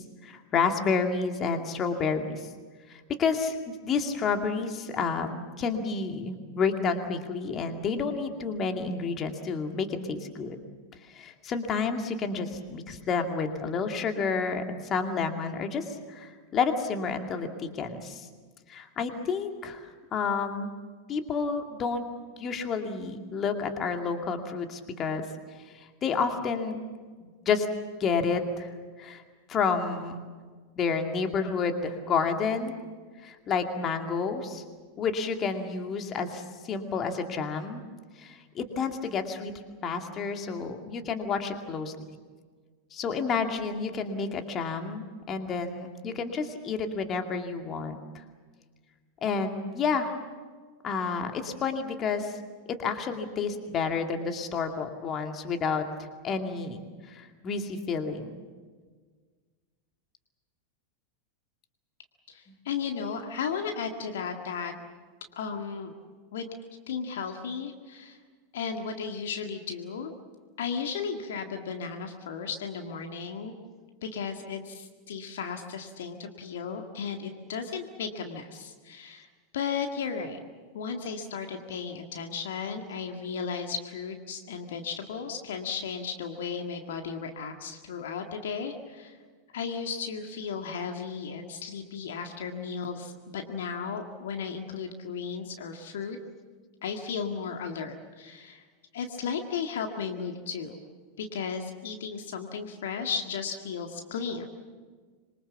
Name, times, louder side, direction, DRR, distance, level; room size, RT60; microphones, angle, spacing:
voice 1, 0.0-2.5 2.9-10.6 11.1-18.3 18.7-19.8 20.1-20.7 21.1-22.1 22.4-25.2 25.7-26.8 27.2-27.7 28.0-28.7 29.0-29.2 29.5-30.2 30.8-32.8 33.2-34.6 35.0-37.9 38.2-39.5 39.8-42.1 42.9-48.2 49.2-50.1 50.8-52.3 52.7-55.9 56.2-58.4, left 5 dB, 30° left, 5 dB, 2.4 m, -30 dB
voice 2, 62.3-64.7 65.4-65.9 66.3-66.5 66.9-68.2 68.5-70.1 70.6-73.5 74.0-79.3 79.5-80.4 80.7-89.2 89.5-96.2 96.8-98.6 98.9-100.8 101.2-104.5, left 6 dB, 60° left, 4 dB, 1.9 m, -35 dB
26.0 x 23.0 x 7.2 m, 1.5 s
figure-of-eight pair, 90°, 0 cm